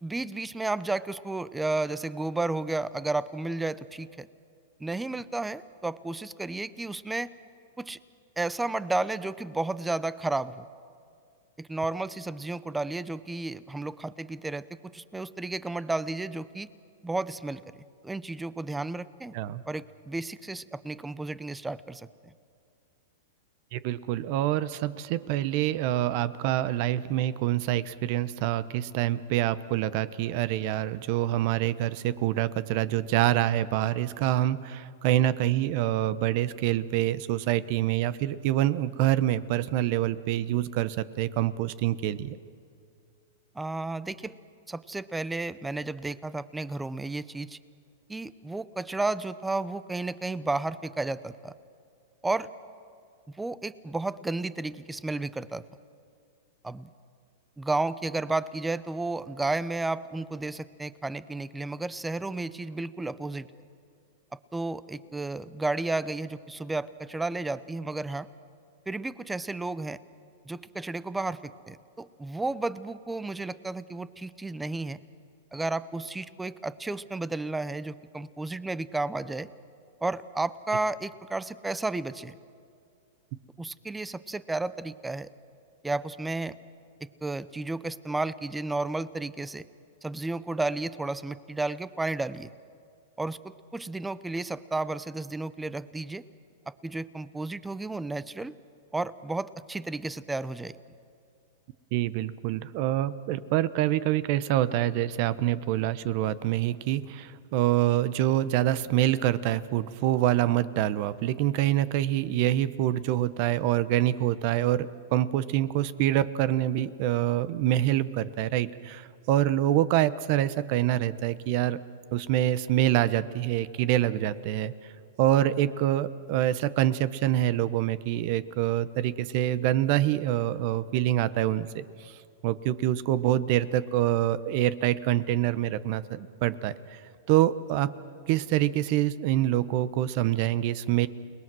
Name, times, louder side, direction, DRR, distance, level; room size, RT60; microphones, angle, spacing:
voice 1, 0.0-4.3 4.8-7.3 7.8-8.0 8.4-10.7 11.6-14.7 14.9-16.7 17.0-17.6 18.0-19.3 19.7-22.1 43.5-44.4 44.7-47.6 48.1-51.5 52.2-52.5 53.4-55.6 56.6-56.9 57.6-63.5 64.5-68.3 68.9-70.0 70.5-75.0 75.5-79.5 80.0-82.3 83.6-85.3 85.8-86.6 87.0-89.6 90.0-92.5 93.2-96.2 96.8-98.6 98.9-100.8, right 2 dB, 10° right, 16 dB, 0.7 m, -32 dB
voice 2, 23.7-42.4 101.9-121.8 122.1-124.7 125.2-132.1 132.4-137.0 137.3-137.9 138.3-141.1, right 13 dB, 50° right, 16 dB, 0.9 m, -26 dB
29.5 x 19.5 x 6.2 m, 2.4 s
hypercardioid pair, 125°, 0 cm